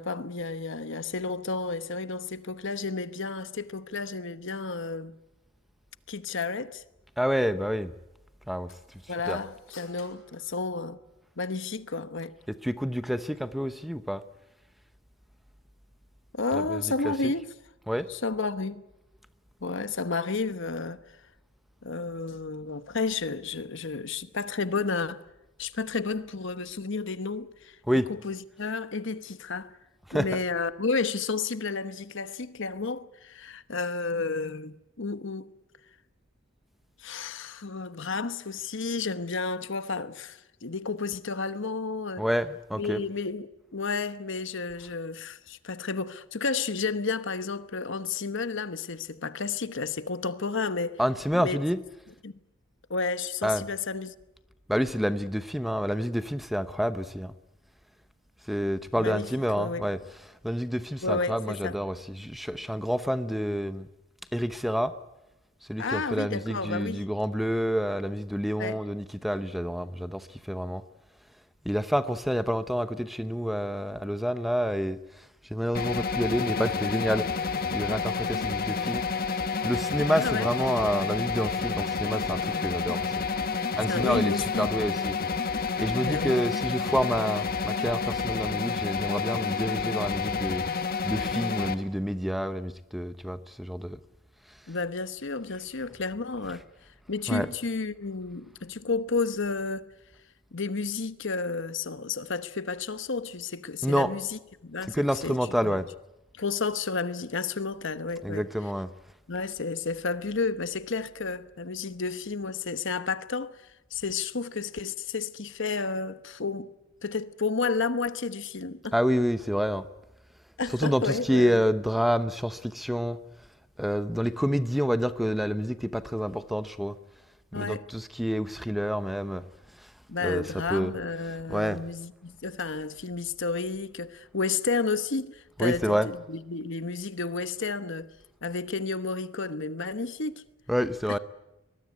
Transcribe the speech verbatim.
Pas- Il y a, il y a- il y a assez longtemps, et c'est vrai que dans cette époque-là, j'aimais bien, à cette époque-là, j'aimais bien euh, Keith Jarrett. Ah ouais, bah oui. Ah ouais, c'est super. Voilà, piano, de toute façon, euh, magnifique, quoi, ouais. Et tu écoutes du classique un peu aussi ou pas? De la Ah, ça musique classique? m'arrive, Ouais? ça m'arrive, ouais, ça m'arrive. euh, euh, après, je, je, je, je suis pas très bonne à, je suis pas très bonne pour euh, me souvenir des noms des Oui. compositeurs et des titres, hein. Mais euh, oui, oui, je suis sensible à la musique classique, clairement. Euh, mm, mm. Pff, euh, Brahms aussi, j'aime bien, tu vois, enfin, pff, des compositeurs allemands, euh, Ouais, ok. mais, mais, ouais, mais je, je, pff, je suis pas très bon. En tout cas, je suis, j'aime bien, par exemple, Hans Zimmer, là, mais c'est, c'est pas classique, là, c'est contemporain, mais, Hans Zimmer, tu mais, dis? ouais, je suis sensible à Ah, sa musique. bah lui, c'est de la musique de film, hein. La musique de film, c'est incroyable aussi, hein. C'est, tu parles de Hans Zimmer, Magnifique, ouais, hein? ouais, Ouais. La musique de film, c'est ouais, ouais, incroyable. Moi, c'est ça. j'adore aussi. Je, je- je suis un grand fan de Eric Serra, celui qui a Ah fait oui, la musique d'accord, bah du, du oui, Grand Bleu, euh, la musique de Léon, de ouais, Nikita. Lui, j'adore, hein. J'adore ce qu'il fait vraiment. Il a fait un concert il y a pas longtemps à côté de chez nous, euh, à Lausanne, là, et j'ai malheureusement pas pu y aller, mais pas que c'était génial. Il réinterprétait ses musiques de film. Le cinéma, ah c'est ouais, vraiment euh, la musique d'un film. Donc, le cinéma, c'est un truc que j'adore aussi. Hans c'est un Zimmer, il hymne est super aussi, doué aussi. Et je me dis bah que oui. si je foire ma, ma carrière personnelle dans la musique, j'ai- j'aimerais bien me diriger dans la musique de, de film ou la musique de médias ou la musique de, tu vois, tout ce genre de... Bah, bien sûr, bien sûr, clairement. euh. Mais Ouais. tu, tu, tu composes euh, des musiques euh, sans, sans- enfin, tu fais pas de chansons, tu sais que c'est la Non, musique. Hein, c'est que de c'est, c'est- tu, l'instrumental, ouais. tu te concentres sur la musique instrumentale, ouais, ouais. Exactement, ouais. Ouais, c'est, c'est fabuleux. Bah, c'est clair que la musique de film, moi, c'est, c'est impactant. C'est, je trouve que ce que- c'est ce qui fait, euh, pour- peut-être pour moi, la moitié du film. Ah oui, oui, c'est vrai, hein. Surtout dans tout ce Oui, qui est oui, euh, drame, science-fiction. Euh, dans les comédies, on va dire que la, la musique n'est pas très importante, je trouve. oui. Mais dans Ouais. tout ce qui est ou thriller même, euh, Ben, ça peut. drame, euh, Ouais, musique, enfin, film historique, western aussi. oui, T'as- c'est t'as- vrai. t'as- les, les- les musiques de western euh, avec Ennio Morricone, mais magnifique. Oui, c'est vrai.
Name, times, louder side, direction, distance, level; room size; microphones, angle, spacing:
voice 1, 0.0-5.1 6.1-6.8 9.1-11.0 11.4-12.4 16.3-17.5 18.1-18.8 19.6-21.0 21.8-25.2 25.6-29.7 30.1-35.5 37.0-42.3 42.8-51.0 51.3-51.6 52.2-52.3 52.9-54.1 59.0-59.3 59.6-59.8 61.0-61.7 65.8-67.0 68.6-68.8 80.1-80.5 83.9-84.7 86.0-86.4 94.7-96.6 97.1-99.9 100.5-105.3 105.6-105.8 106.4-108.5 109.3-113.6 113.9-116.7 117.0-118.9 120.6-121.6 127.5-127.8 130.1-138.1 138.4-140.4, left 4 dB, 65° left, 1.1 m, -31 dB
voice 2, 7.2-7.9 8.5-8.7 9.2-9.4 12.5-14.2 16.5-17.3 17.9-18.1 27.9-28.1 30.1-30.4 42.2-43.1 51.0-51.8 53.4-53.7 54.7-57.3 58.5-63.9 64.3-64.9 65.7-70.8 71.6-79.0 79.3-83.2 83.8-85.2 85.8-90.6 91.0-94.0 96.5-96.6 97.3-97.5 103.8-104.1 104.8-105.9 108.2-108.9 118.9-119.9 120.6-123.2 123.8-127.0 127.5-129.4 130.2-131.0 131.5-131.9 135.6-136.1 140.7-141.2, equal, ahead, 0.9 m, -28 dB
sound 1, 8.7-11.4, left 4 dB, 80° left, 6.7 m, -53 dB
sound 2, 75.7-91.7, left 5 dB, 45° left, 1.4 m, -29 dB
23.5 x 21.0 x 9.6 m
head